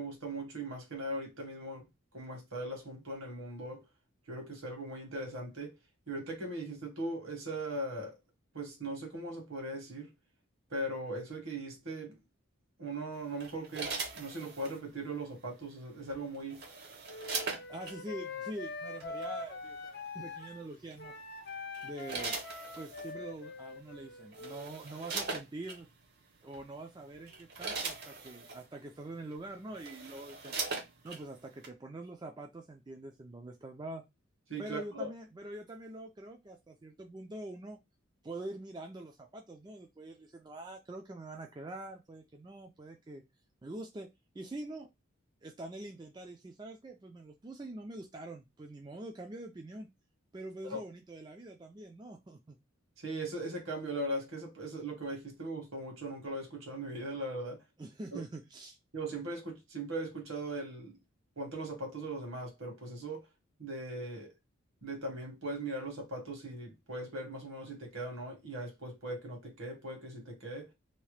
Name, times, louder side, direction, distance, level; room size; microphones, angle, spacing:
voice 1, 0.0-1.9 2.1-3.9 4.3-5.7 6.1-8.2 8.5-10.1 10.7-12.2 12.8-16.6 34.5-35.1 50.7-50.8 53.0-57.6 58.1-58.2 58.9-61.0 61.4-63.3 63.6-64.3 64.8-70.7, right 1 dB, 75° right, 1.3 m, -39 dB
sound 1, 13.4-14.8 16.1-18.0 19.0-19.2 20.9-21.2 21.7-23.1 23.9-24.0 24.3-25.8 26.5-26.7 27.1-28.6 29.3-29.4 29.7-31.2 31.6-31.7, right 4 dB, 50° right, 0.7 m, -40 dB
Wind instrument woodwind instrument, 17.1-20.7 21.0-24.7, left 4 dB, 50° left, 0.5 m, -43 dB
voice 2, 17.7-21.1 21.8-22.4 22.8-25.9 26.4-30.5 31.0-34.0 34.6-37.8 38.2-43.2 43.6-44.1 44.3-44.9 45.4-49.9 50.3-52.6 57.8-58.8, right 2 dB, 20° right, 0.3 m, -45 dB
2.8 x 2.2 x 3.1 m
head